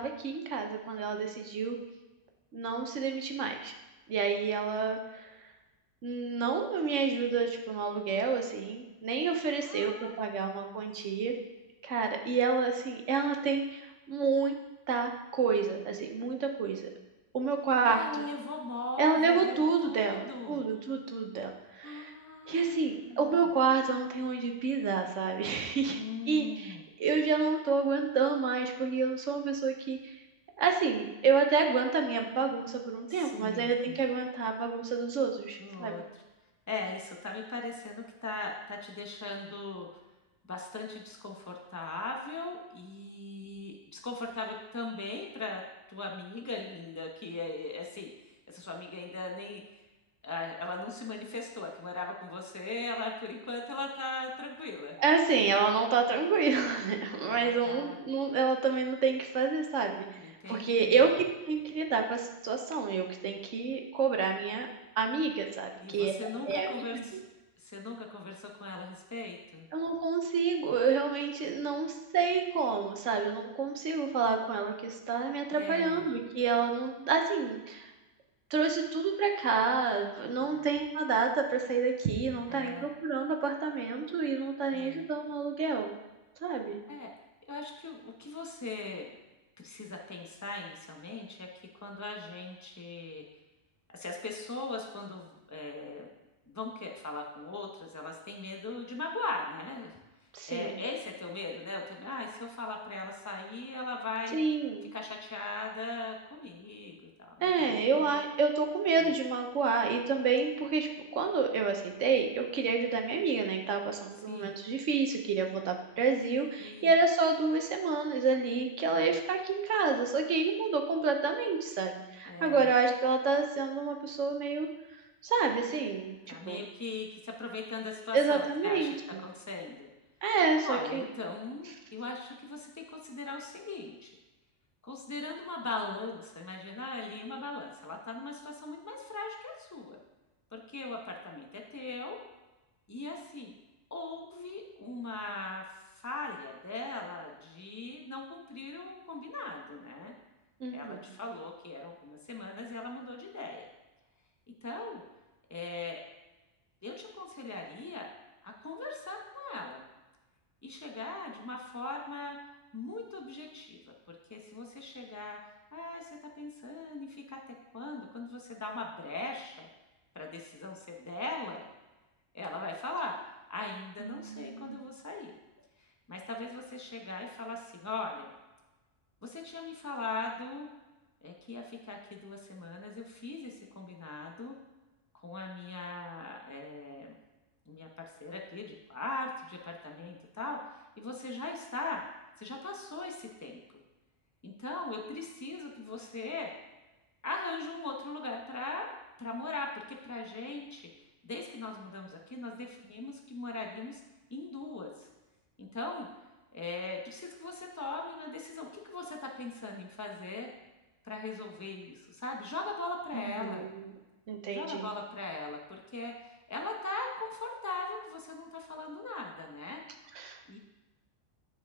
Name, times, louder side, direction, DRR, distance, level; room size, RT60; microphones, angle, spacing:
voice 1, 0.0-1.8 2.5-3.7 4.1-5.3 6.0-11.3 11.8-14.5 14.9-16.9 17.3-18.1 19.0-22.1 22.5-26.0 26.3-30.1 30.6-36.0 55.0-60.2 60.5-64.7 65.0-66.1 66.5-67.0 69.7-77.9 78.5-86.0 86.4-86.8 100.3-100.8 104.3-104.9 107.4-124.7 125.2-126.6 128.1-129.2 130.2-131.0 150.6-151.1 174.0-174.8 213.1-213.9 214.3-214.9 220.1-220.4, right 5 dB, 80° right, 4 dB, 1.2 m, -29 dB
voice 2, 9.6-10.8 17.8-20.7 21.8-23.5 25.9-26.8 33.1-34.0 35.6-36.0 36.7-39.9 40.5-45.6 45.9-48.1 48.5-49.6 50.2-55.0 57.3-58.0 60.2-61.0 65.8-67.2 67.6-69.7 75.5-76.1 80.4-80.6 82.5-82.9 84.7-85.0 86.9-87.1 87.5-89.1 89.6-91.5 91.8-93.2 93.9-96.1 96.5-99.9 100.5-104.4 104.9-108.2 109.0-109.1 114.3-114.5 116.6-116.9 118.8-119.1 122.3-122.7 126.3-128.9 129.2-129.9 130.6-134.1 134.8-140.0 140.5-142.2 142.9-143.5 143.9-145.6 145.9-150.1 150.7-153.7 154.6-155.0 155.5-156.0 156.8-158.1 158.4-159.8 160.6-162.4 162.7-163.8 164.1-165.4 165.7-167.4 167.7-169.7 170.1-171.6 172.3-173.1 173.5-175.3 176.1-178.3 179.2-180.7 181.2-184.5 185.2-187.2 187.7-192.0 192.4-193.6 194.4-196.5 197.2-198.9 199.2-200.9 201.2-204.0 204.3-205.1 205.6-206.1 206.5-210.5 211.0-213.7 214.5-219.8 220.5-220.6, left 3 dB, 15° left, 2 dB, 0.8 m, -40 dB
9.7 x 5.0 x 3.5 m, 1.1 s
omnidirectional pair, 1.3 m